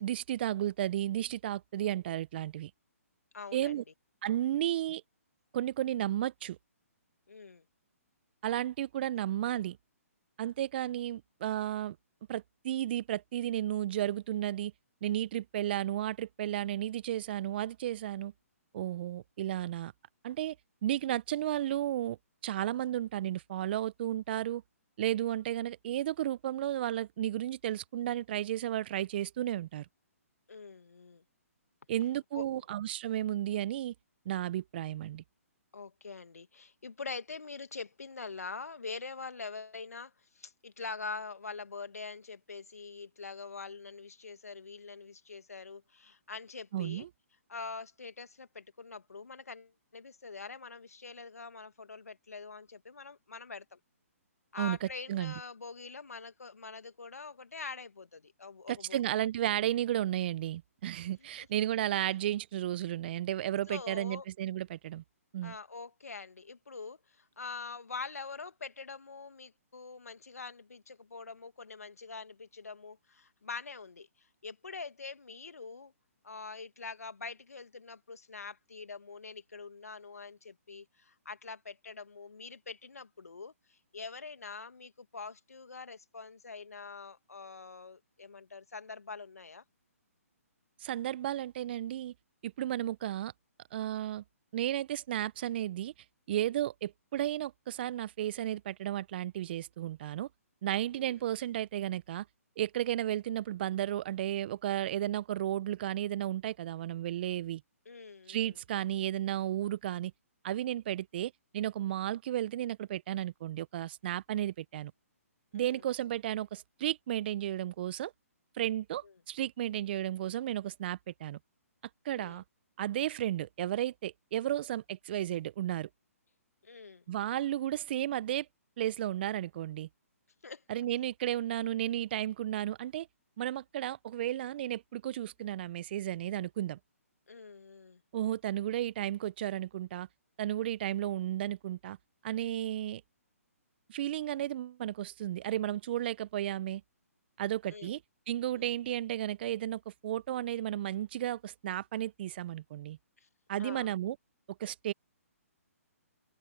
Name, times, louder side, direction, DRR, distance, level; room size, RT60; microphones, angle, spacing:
voice 1, 0.0-2.7 3.5-3.8 4.2-5.0 5.5-6.6 8.4-9.8 10.4-12.0 12.3-14.7 15.0-18.3 18.7-19.9 20.2-20.6 20.8-22.2 22.4-24.6 25.0-29.9 31.9-33.9 34.3-35.2 46.7-47.1 54.6-55.3 58.7-65.0 65.3-65.6 90.8-92.1 92.4-93.3 93.7-94.2 94.5-95.9 96.3-100.3 100.6-102.3 102.6-107.6 108.3-110.1 110.4-114.9 115.5-118.1 118.5-121.4 122.0-122.4 122.8-125.9 127.1-128.5 128.8-129.9 130.7-133.1 133.4-136.8 138.1-140.1 140.4-142.0 142.2-143.0 143.9-146.8 147.4-148.0 148.3-153.0 153.5-154.2 154.6-154.9, right 12 dB, 40° right, 0.7 m, -33 dB
voice 2, 3.3-3.8 7.3-7.6 30.5-31.2 32.3-32.4 35.7-47.1 47.5-53.8 54.5-59.0 61.2-61.5 63.7-64.3 65.4-75.9 76.2-89.6 101.0-101.2 107.9-108.6 115.5-115.8 119.0-119.1 122.1-122.4 126.6-127.0 130.4-130.6 137.3-138.0 147.7-148.0 148.5-148.7 153.2-153.3 153.6-154.0, left 4 dB, 80° left, 2.1 m, -44 dB
open air
figure-of-eight pair, 135°, 8 cm